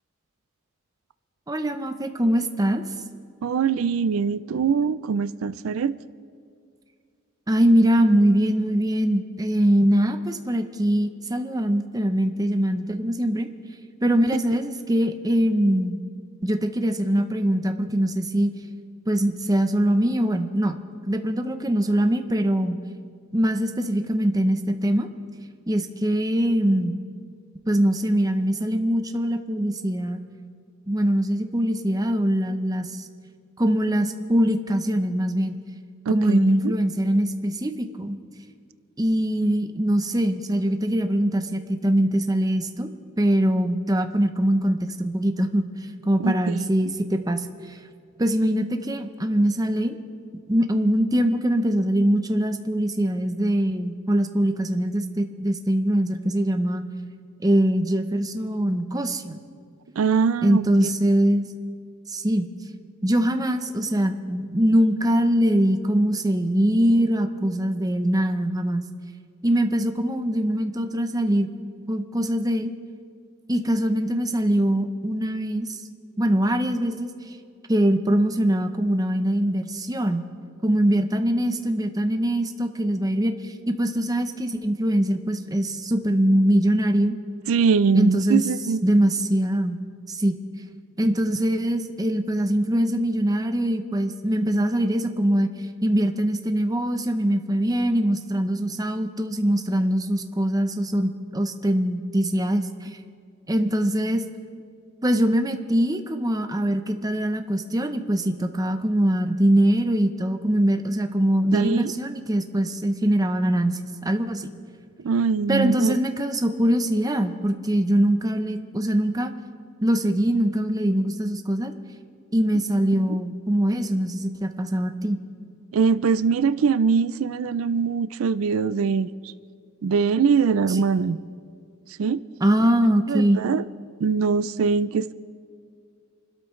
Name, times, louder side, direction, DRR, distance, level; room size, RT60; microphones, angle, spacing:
voice 1, 1.5-2.8 7.5-13.5 14.0-16.0 16.4-18.5 19.1-22.8 23.3-25.1 25.7-27.0 27.7-30.2 30.9-33.1 33.6-35.6 36.1-38.2 39.0-42.9 43.2-45.7 46.0-47.8 48.2-50.0 50.5-56.8 57.4-59.4 60.4-61.5 62.1-62.5 63.0-68.9 69.4-71.5 71.9-72.7 73.5-75.8 76.2-77.1 77.7-80.3 80.6-87.2 88.0-88.4 88.8-89.8 90.1-90.4 91.0-95.5 95.8-102.9 103.5-104.2 105.0-114.5 115.5-119.3 119.8-121.7 122.3-125.2 132.4-133.4, right 1 dB, 15° right, 7 dB, 0.7 m, -22 dB
voice 2, 3.4-6.0 36.1-36.7 46.2-46.7 60.0-60.9 87.5-88.8 111.5-111.9 115.0-116.0 123.0-123.2 125.7-129.3 129.8-131.2 132.0-132.2 132.6-132.7 133.1-133.6 134.0-135.1, right 5 dB, 80° right, 15 dB, 0.4 m, -23 dB
27.5 x 12.5 x 3.2 m, 2.3 s
head